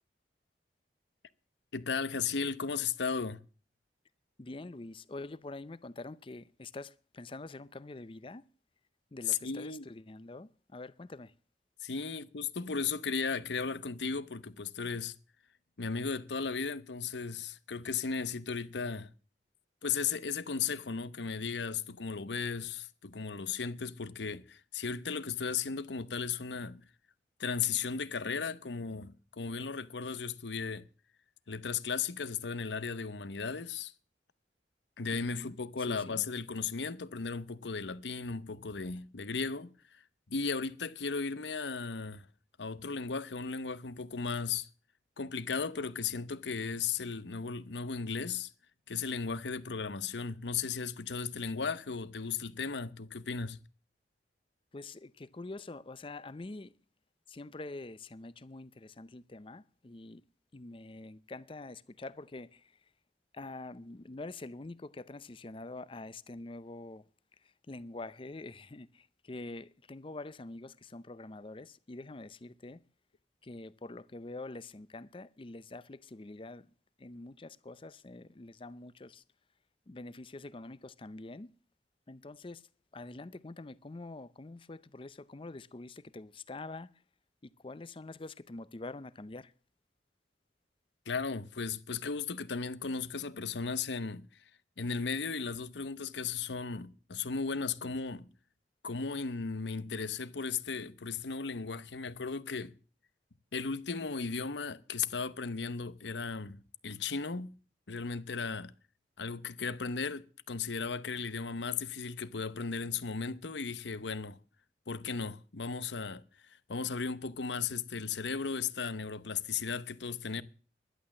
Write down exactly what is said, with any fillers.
¿Qué tal, Jaciel? ¿Cómo has estado? Bien, Luis. Oye, por ahí me contaron que estás pensando hacer un cambio de vida de lo que estás Sí, estudiando. A ver, cuéntame. sí, justo por eso quería, quería hablar contigo, porque pues tú eres mi amigo de toda la vida, entonces creo que sí necesito ahorita, pues ese, ese consejo, ¿no? Que me digas tú cómo lo ves, tú cómo lo sientes, porque si ahorita lo que estoy haciendo como tal es una transición de carrera, como, como bien lo recuerdas, yo estudié letras clásicas, estaba en el área de humanidades. De ahí me fui Ujú. poco a Sí, la sí. base del conocimiento, aprender un poco de latín, un poco de, de griego. Y ahorita quiero irme a, a otro lenguaje, a un lenguaje un poco más complicado, pero que siento que es el nuevo, nuevo inglés, que es el lenguaje de programación. No sé si has escuchado este lenguaje o te gusta el tema. ¿Tú qué opinas? Pues eh, qué curioso. O sea, a mí siempre se me ha hecho muy interesante el tema y, y me encanta escuchar porque ah, no eres el único que ha transicionado a este nuevo lenguaje, que tengo varios amigos que son programadores y déjame decirte que por lo que veo les encanta y les da flexibilidad en muchas cosas, eh, les da muchos beneficios económicos también. Entonces, adelante, cuéntame cómo, cómo fue tu proceso, cómo lo descubriste que te gustaba y cuáles son las cosas que te motivaron a cambiar. Claro, pues, pues qué gusto que también conozcas a personas en, en el medio y las dos preguntas que haces son, son muy buenas. ¿Cómo, cómo in- me interesé por este, por este nuevo lenguaje? Me acuerdo que el último idioma que estaba aprendiendo era el chino. Realmente era algo que quería aprender. Consideraba que era el idioma más difícil que podía aprender en su momento y dije, bueno, ¿por qué no? Vamos a, vamos a abrir un poco más este, el cerebro, esta neuroplasticidad que todos tenemos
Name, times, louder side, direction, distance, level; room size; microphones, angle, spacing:
voice 1, 1.7-3.4 9.3-9.8 11.8-15.1 15.8-19.1 19.8-26.8 27.4-30.8 31.5-33.9 35.0-40.0 40.3-42.2 42.6-44.7 45.2-48.5 48.9-53.6 91.1-94.3 94.8-98.3 98.8-102.7 103.5-107.6 107.9-108.7 109.2-114.4 114.9-116.2 116.7-120.4, left 5 dB, 85° left, 0.9 m, -36 dB
voice 2, 4.4-8.4 9.1-11.3 35.1-35.6 35.9-36.2 54.7-56.7 57.3-60.2 60.5-62.7 63.3-67.0 67.4-72.8 73.4-76.7 77.0-79.2 79.9-81.5 82.1-82.6 82.9-86.9 87.4-89.5, left 2 dB, 30° left, 0.6 m, -45 dB
11.5 x 11.5 x 7.2 m
head